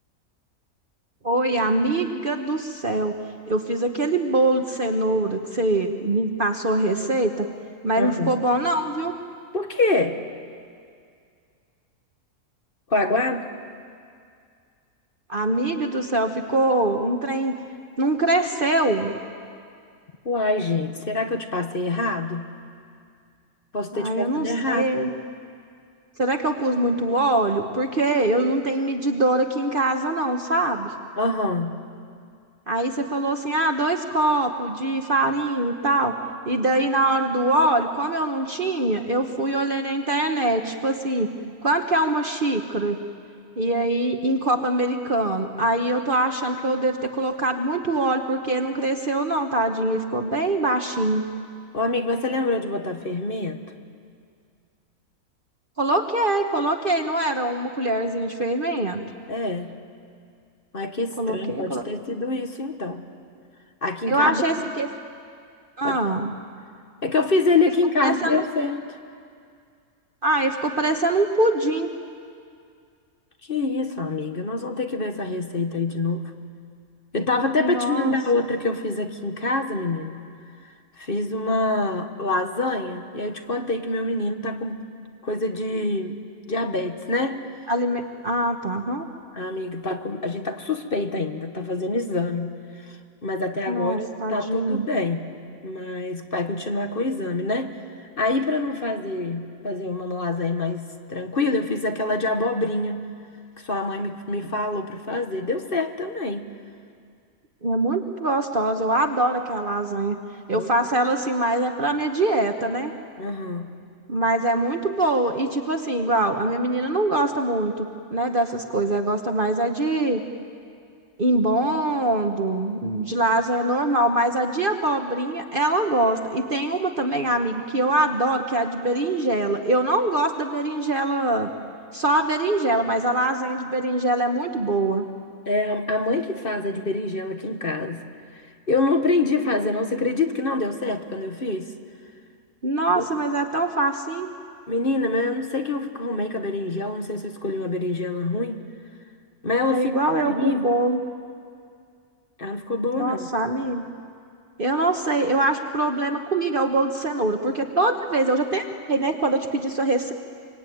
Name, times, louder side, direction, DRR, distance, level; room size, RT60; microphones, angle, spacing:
voice 1, 1.2-3.2 3.5-7.5 7.8-9.1 15.3-17.6 18.0-19.1 23.9-25.1 26.2-30.9 32.7-41.3 41.6-43.0 43.6-51.3 55.8-59.0 61.2-61.8 64.1-64.9 65.8-66.3 68.0-68.4 70.2-71.9 77.6-78.1 87.7-89.1 93.7-94.9 107.6-110.1 110.5-112.9 114.1-120.2 121.2-131.5 131.9-135.0 142.6-144.3 149.7-151.0 152.9-153.8 154.6-160.1, right 2 dB, 40° right, 4 dB, 1.3 m, -23 dB
voice 2, 8.0-8.4 9.5-10.2 12.9-13.5 20.2-22.5 23.7-24.9 31.2-31.8 51.7-53.7 59.3-59.7 60.7-63.0 63.8-64.4 65.8-66.3 67.0-69.0 73.5-76.2 77.1-80.2 80.6-84.9 85.2-86.2 86.5-87.4 89.3-95.3 95.6-103.0 103.6-106.5 110.5-110.7 113.2-113.7 135.5-138.0 138.3-138.4 138.7-141.7 142.9-143.0 144.7-148.7 149.4-150.6 152.4-153.3, left 2 dB, 40° left, 6 dB, 1.5 m, -26 dB
25.0 x 24.5 x 9.3 m, 2.3 s
omnidirectional pair, 1.4 m